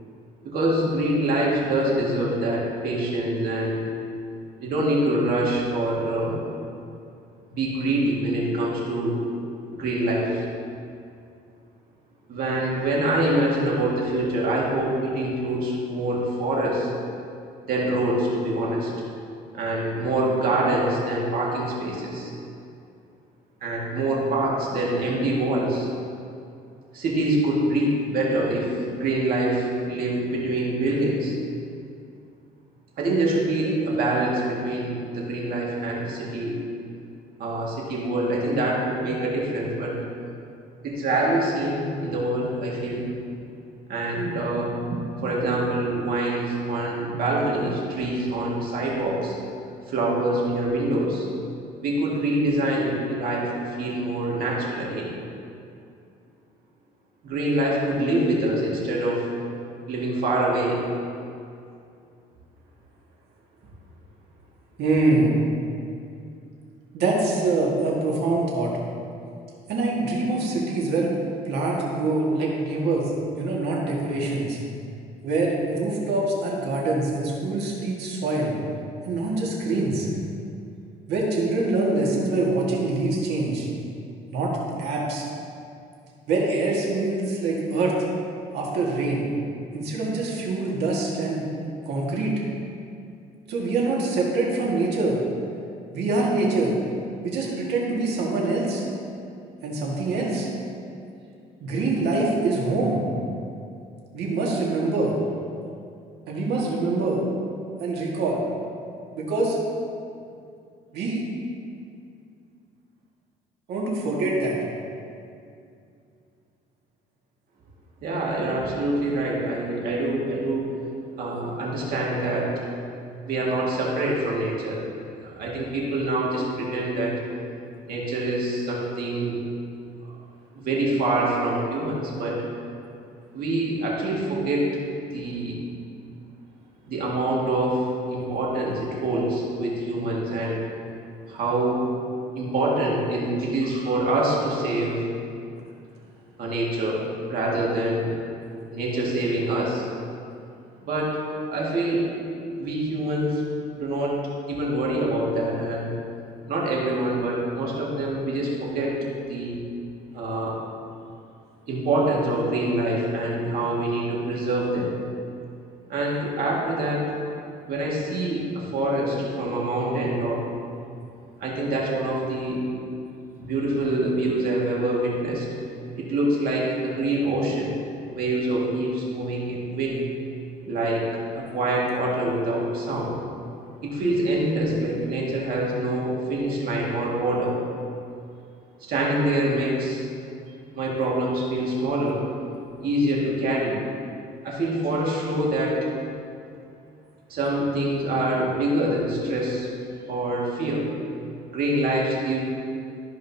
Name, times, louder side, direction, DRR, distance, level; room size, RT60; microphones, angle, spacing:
voice 1, 0.4-3.9 4.6-6.4 7.5-9.2 9.7-10.4 12.3-16.9 17.7-18.9 19.5-22.3 23.6-25.9 26.9-31.4 33.0-36.6 37.4-39.9 40.8-43.1 43.9-44.7 45.2-49.4 49.9-51.3 51.8-55.1 57.2-59.3 59.9-60.8 118.0-120.7 121.2-122.5 123.2-124.8 125.2-127.1 127.9-129.4 130.5-132.4 133.3-134.7 135.1-135.6 136.9-140.6 141.3-141.8 142.3-145.1 146.4-148.1 148.7-149.9 150.8-151.2 151.5-152.0 152.6-153.4 153.7-154.2 154.5-155.9 156.5-159.0 159.3-159.6 160.1-160.6 161.7-164.9 165.9-167.1 167.7-170.4 171.4-172.6 173.4-175.5 176.0-177.7 178.1-180.0 180.6-181.1 181.3-183.1 183.8-187.6 188.8-190.0 190.8-192.2 192.8-193.8 194.4-195.8 197.3-199.7 200.1-200.8 201.5-202.4, right 1 dB, 60° right, -4 dB, 2.0 m, -25 dB
voice 2, 64.8-65.3 66.9-68.7 69.7-71.1 71.4-73.1 73.4-74.6 75.2-78.6 79.1-80.1 81.1-83.7 84.3-84.5 84.8-85.3 86.3-87.9 88.5-89.3 89.7-91.5 91.9-92.3 93.5-95.2 95.9-96.8 97.2-98.8 99.6-100.5 101.6-103.0 104.1-105.2 106.3-107.2 107.8-108.4 109.2-109.6 110.9-111.2 113.7-114.6, right 2 dB, 80° right, -3 dB, 1.9 m, -24 dB
14.0 x 5.1 x 2.8 m, 2.5 s
cardioid pair, 110°, 17 cm